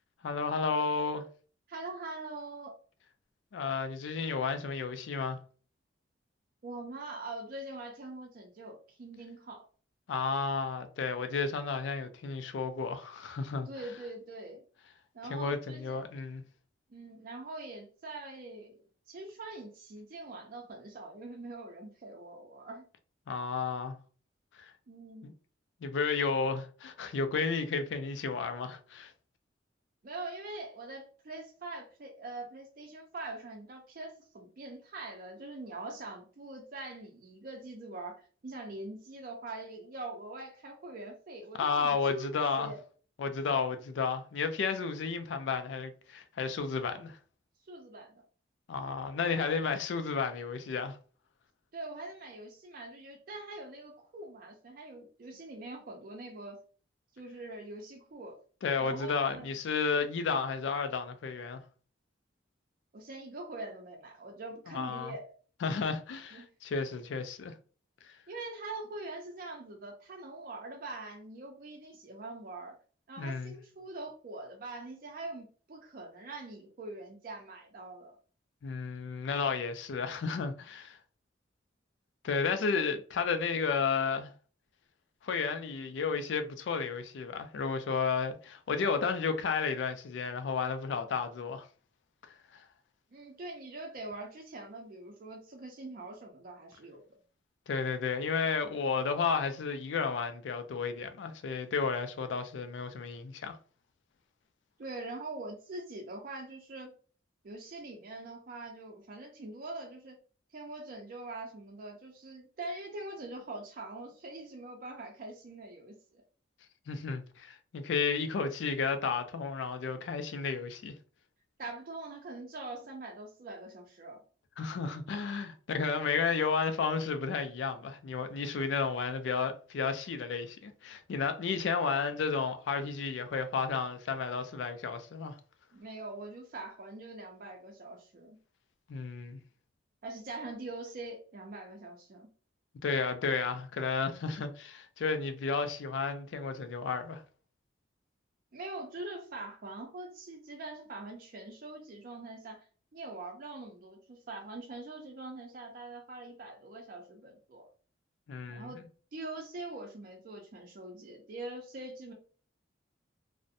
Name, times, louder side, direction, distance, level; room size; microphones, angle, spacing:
voice 1, 0.2-1.2 3.5-5.4 10.1-13.7 15.3-16.4 23.3-24.0 25.2-25.3 25.8-29.1 41.6-42.7 43.2-47.2 48.7-51.0 58.6-61.6 64.7-65.1 65.6-67.6 68.1-68.2 73.2-73.5 78.6-81.0 82.2-84.3 85.2-91.6 92.5-92.6 97.7-103.6 116.9-120.9 124.6-135.3 138.9-139.4 142.8-147.2 158.3-158.8, left 5 dB, 75° left, 0.3 m, -32 dB
voice 2, 1.7-2.7 6.6-9.6 13.7-14.6 15.1-16.0 16.9-18.8 19.1-22.9 24.9-25.3 30.0-42.8 47.7-48.2 51.7-56.6 57.1-58.4 58.8-59.6 62.9-65.2 66.3-66.5 68.3-72.7 73.1-78.2 82.7-82.8 93.1-97.0 104.8-106.9 107.4-110.2 110.5-116.2 121.6-124.2 135.7-138.4 140.0-142.3 148.5-152.6 152.9-157.7 158.5-158.8 159.1-162.1, right 2 dB, 50° right, 0.4 m, -43 dB
2.5 x 2.0 x 2.6 m
head